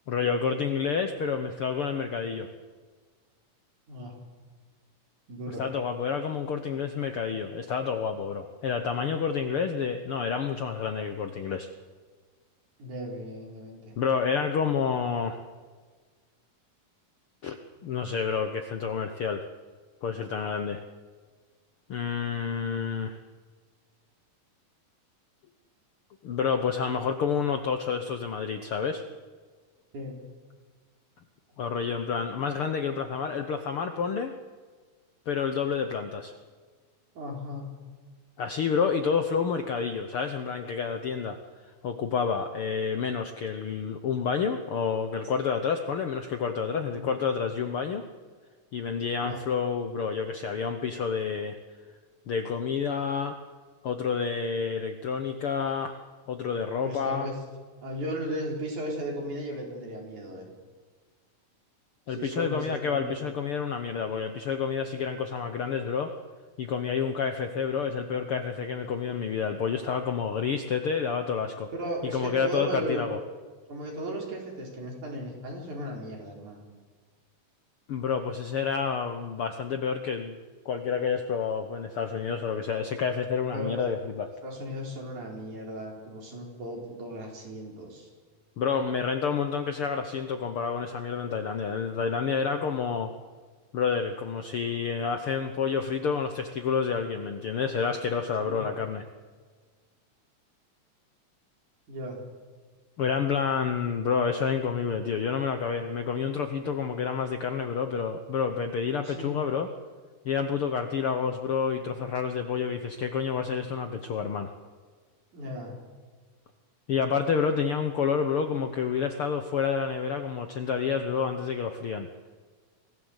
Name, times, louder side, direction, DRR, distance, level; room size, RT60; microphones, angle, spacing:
voice 1, 0.1-2.5 5.6-11.7 14.0-15.4 17.4-17.6 17.8-19.4 20.0-20.8 21.9-23.2 26.2-29.0 31.6-34.3 35.3-36.3 38.4-41.4 41.6-48.0 48.7-51.6 52.3-53.4 53.8-56.0 56.3-57.3 62.1-66.1 66.6-71.7 72.1-73.2 77.9-80.4 80.6-84.3 88.6-93.1 93.7-99.0 103.0-109.7 110.2-114.5 116.9-122.1, left 6 dB, 65° left, 7 dB, 1.4 m, -29 dB
voice 2, 5.3-5.6 12.8-14.0 29.9-30.2 37.2-37.8 46.9-47.1 49.2-49.4 56.8-57.4 57.8-60.5 62.1-63.3 71.7-73.1 73.7-76.6 83.5-83.8 84.4-88.1 98.5-98.8 101.9-102.2 108.9-109.4 115.3-115.8, equal, 65° right, 0 dB, 5.9 m, -36 dB
24.5 x 16.0 x 8.0 m, 1.5 s
omnidirectional pair, 3.8 m